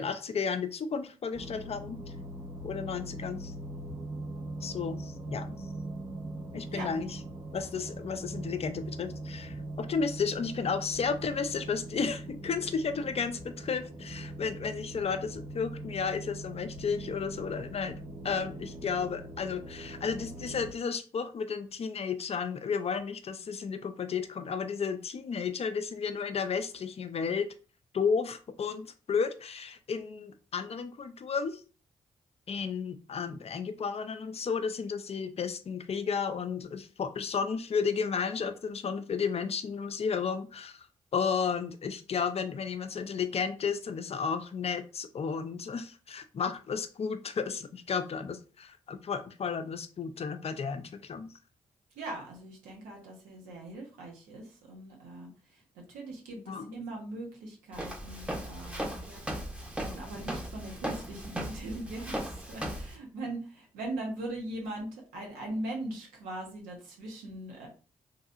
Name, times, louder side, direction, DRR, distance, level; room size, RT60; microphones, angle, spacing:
voice 1, 0.0-2.0 2.6-3.5 4.6-5.6 6.5-7.2 7.5-17.9 18.2-27.5 27.9-31.6 32.5-40.9 41.1-51.3 56.5-56.8, left 6 dB, 50° left, 9 dB, 0.5 m, -33 dB
sound 1, 1.3-20.7, right 1 dB, 60° right, 1.3 m, -41 dB
voice 2, 52.0-55.3 55.9-59.2 59.8-67.7, right 2 dB, 90° right, 0 dB, 0.9 m, -40 dB
Walk footsteps, 57.7-62.9, equal, 10° right, 0.8 m, -37 dB
3.1 x 2.7 x 2.5 m, 0.37 s
supercardioid pair, 45°, 14 cm